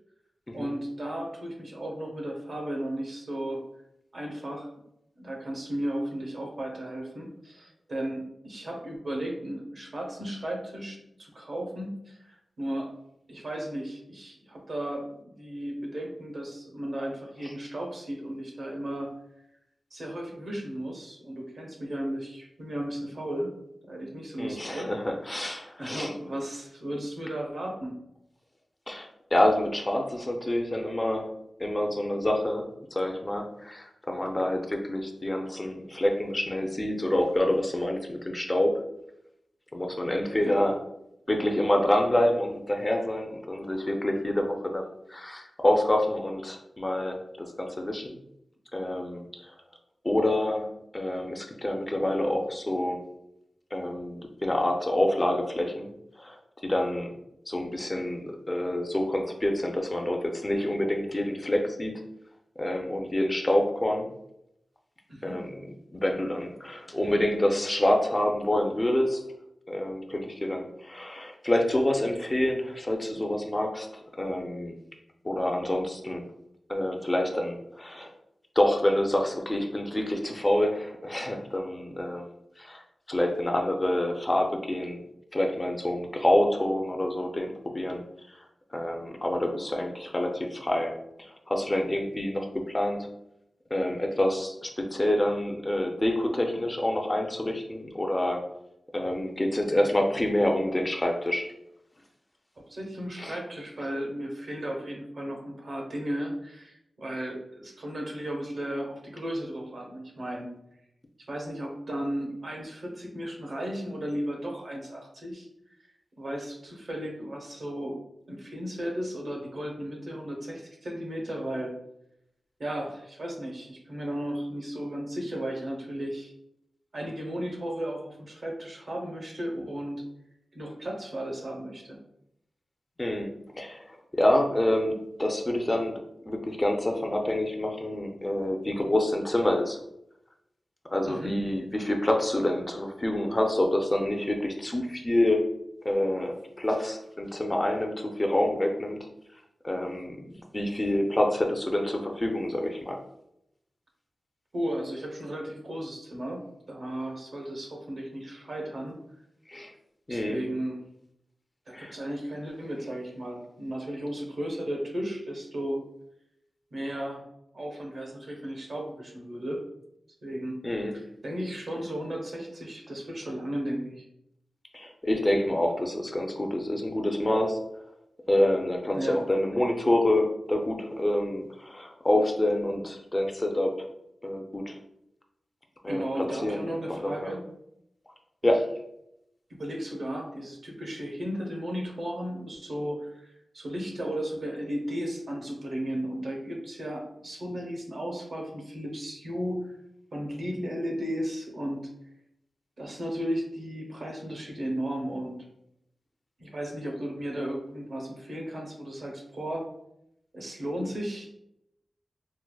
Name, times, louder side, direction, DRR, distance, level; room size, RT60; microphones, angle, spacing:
voice 1, 0.5-3.6 4.1-4.7 5.2-12.9 13.3-19.1 19.9-23.5 23.8-24.9 25.6-28.0 40.4-40.6 65.1-65.4 99.7-99.9 102.7-110.5 111.3-115.5 115.9-118.0 118.3-121.7 122.6-126.3 126.9-130.0 130.5-132.0 141.1-141.4 154.5-159.0 160.1-160.8 161.7-165.8 166.7-167.2 167.5-169.6 170.2-170.6 170.9-174.0 178.9-179.2 185.9-187.4 189.5-199.7 200.1-201.9 202.8-205.4 206.4-209.7 210.3-211.3, equal, 60° right, 0 dB, 0.7 m, -35 dB
voice 2, 24.4-26.1 28.9-31.3 31.6-38.8 39.7-40.8 41.3-48.2 48.7-49.5 50.0-50.7 50.9-53.0 53.7-55.9 56.2-56.4 56.6-57.1 57.5-62.0 62.6-64.1 65.2-65.5 65.9-69.2 69.7-73.9 74.2-74.8 75.2-76.2 76.7-78.1 78.6-82.3 82.6-82.8 83.1-85.0 85.3-88.4 88.7-90.9 91.2-93.1 93.7-98.4 98.9-101.5 103.2-103.4 133.0-139.8 140.9-145.4 145.8-149.1 149.6-150.2 150.5-153.0 159.5-159.7 160.1-160.4 161.7-162.0 170.6-170.9 174.7-177.6 178.3-183.7 184.2-184.8 185.8-186.1 186.4-186.6 187.0-187.3 188.4-188.7, left 1 dB, 20° left, 3 dB, 0.3 m, -27 dB
4.4 x 2.0 x 2.2 m, 0.81 s
wide cardioid pair, 125°, 0 cm